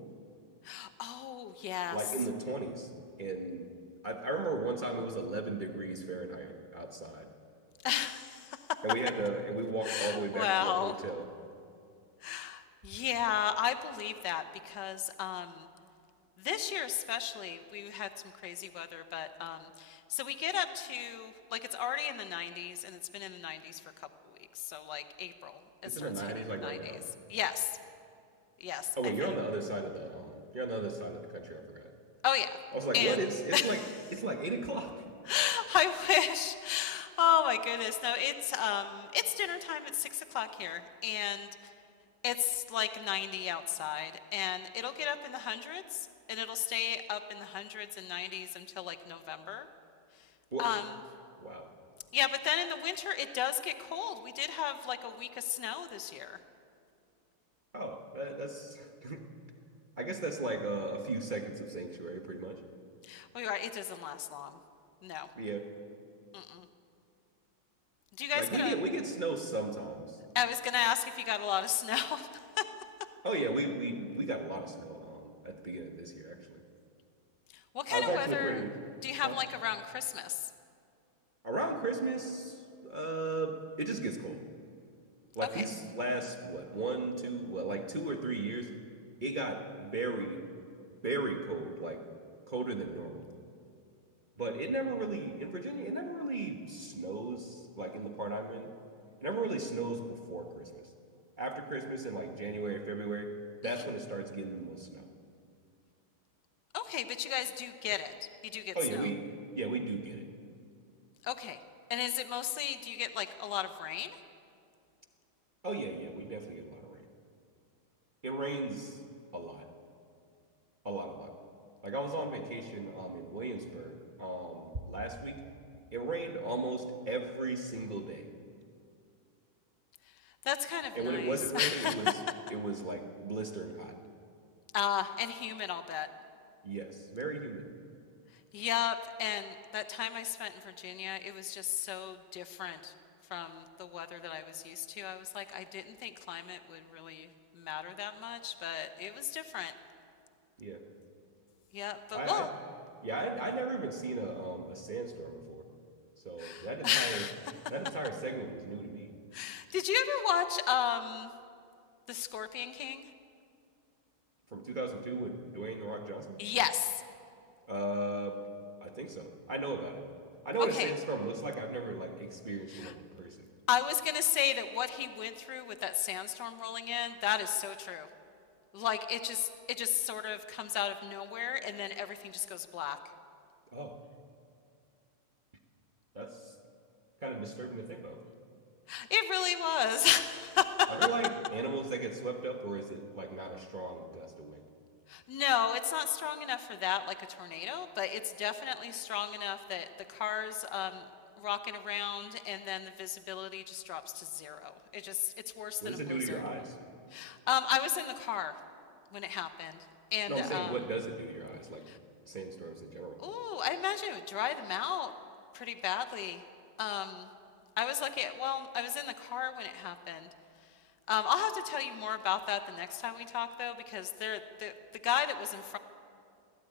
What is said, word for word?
Oh, like in yes. the twenties. And I, I remember one time it was eleven degrees Fahrenheit outside. And we had to, and we walked all the way back to the Well, hotel. yeah, I believe that because um, this year especially, we had some crazy weather, but um, so we get up to, like it's already in the nineties and it's been in the nineties for a couple of weeks. So like April, it It's in the starts hitting nineties, the like right now. nineties. Yes, yes, Oh I wait, you're on think. the other side of the, um, you're on the other side of the country. I forgot. Oh I was like, yeah, what? and It's it's like it's like eight o'clock. I wish. Oh my goodness. No, it's um it's dinner time. It's six o'clock here, and it's like ninety outside, and it'll get up in the hundreds, and it'll stay up in the hundreds and nineties until like November. What? Um, Wow. yeah, but then in the winter it does get cold. We did have like a week of snow this year. Oh, that, that's. I guess that's like a, a few seconds of sanctuary, pretty much. Oh, you're right. It doesn't last long. No. Yeah. Mm-mm. Do you guys Like we get a? get we get snow sometimes. I was gonna ask if you got a lot of snow. Oh yeah, we we, we got a lot of snow um, at the beginning of this year actually. What I kind was of actually pretty. weather do you have Huh? like around Christmas? Around Christmas, uh, it just gets cold. Like Okay. these last what one, two, what like two or three years, it got very, very cold, like colder than normal. But it never really in Virginia. It never really snows like in the part I'm in. It never really snows before Christmas. After Christmas in like January, February, that's when it starts getting the most snow. Okay, but you guys do get it. You do get Oh yeah, snow. we yeah we do get it. Okay. And is it mostly, do you get like a lot of rain? Oh yeah, yeah, we definitely get a lot of rain. It rains a lot, a lot, a lot. Like I was on vacation um in Williamsburg um last week. It rained almost every single day, That's kind of and when it nice. wasn't raining, it was it was like blistering hot. Uh, and humid, I'll bet. Yes, very humid. Yup, and that time I spent in Virginia, it was just so different from the weather that I was used to. I was like, I didn't think climate would really matter that much, but it was different. Yeah, Yeah, I, but I well, yeah I I never even seen a um a sandstorm before, so that entire that entire segment was new to me. did you ever watch um The Scorpion King? From two thousand two with Dwayne The Rock Johnson. Yes. Uh, I think so. I know about it. I know what a Okay. sandstorm looks like. I've never like experienced it in person. I was gonna say that what he went through with that sandstorm rolling in, that is so true. Like it just it just sort of comes out of nowhere and then everything just goes black. Oh, that's kind of disturbing to think about. It really was. Are there like animals that get swept up, or is it like not a strong gust of wind? No, it's not strong enough for that like a tornado, but it's definitely strong enough that the cars um, rocking around and then the visibility just drops to zero. It just it's worse What than a does it do to your blizzard. eyes? Um, I was in the car when it happened, and No, I'm saying um, what does it do to your eyes, like sandstorms in general? ooh, I imagine it would dry them out pretty badly. Um, I was lucky. Well, I was in the car when it happened. Um, I'll have to tell you more about that the next time we talk, though, because there, the the guy that was in front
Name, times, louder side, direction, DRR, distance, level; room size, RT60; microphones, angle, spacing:
voice 1, 0.6-2.0 7.8-8.6 9.8-10.9 12.2-15.7 16.4-18.1 18.4-24.1 24.5-25.6 25.9-26.9 27.3-27.7 28.6-29.3 32.2-32.5 32.9-33.2 33.5-33.8 35.3-41.5 42.2-49.7 50.6-51.0 52.1-56.4 63.0-64.6 65.0-65.3 66.3-66.7 68.2-68.8 70.3-72.3 72.6-72.7 77.7-78.6 79.0-80.5 85.5-85.6 103.6-103.8 106.7-108.1 108.4-109.1 111.2-111.6 111.9-114.2 130.4-132.1 134.7-136.1 138.5-142.9 143.3-147.3 147.5-149.7 151.7-152.5 156.4-157.3 159.3-161.3 162.1-163.1 166.4-167.0 170.7-170.9 172.7-172.9 173.7-178.1 178.7-183.0 188.9-190.9 195.1-201.0 201.4-206.4 207.1-208.5 209.1-209.9 210.1-210.7 211.9-212.0 213.2-215.1 215.5-216.4 216.8-217.3 217.8-220.3 221.1-224.7 225.0-225.8, left 11 dB, 60° left, 10 dB, 1.4 m, -34 dB
voice 2, 1.9-2.9 3.2-3.7 4.0-7.3 8.8-11.2 25.8-27.0 29.0-31.9 32.7-33.8 34.1-35.1 50.5-50.7 51.4-51.7 57.7-59.2 60.0-62.6 65.3-65.7 68.3-70.2 73.2-76.6 77.9-78.7 79.2-79.4 81.4-84.4 85.3-88.7 89.2-90.4 91.0-92.0 92.5-93.2 94.4-98.7 99.2-100.8 101.4-103.3 103.6-105.0 108.7-109.2 109.5-110.2 115.6-117.1 118.2-119.0 119.3-119.7 120.8-121.3 121.8-125.4 125.9-128.3 130.9-132.2 132.5-134.0 136.6-137.7 150.6-150.8 152.1-152.5 153.0-155.6 156.2-157.3 157.7-159.1 164.5-166.4 167.7-168.4 168.8-170.0 170.4-173.5 183.7-184.0 186.1-186.5 187.2-188.2 190.9-194.6 205.8-206.8 210.3-211.8 212.3-213.2, right 2 dB, 30° right, 4 dB, 1.0 m, -36 dB
22.0 x 16.0 x 9.1 m, 2.4 s
omnidirectional pair, 2.4 m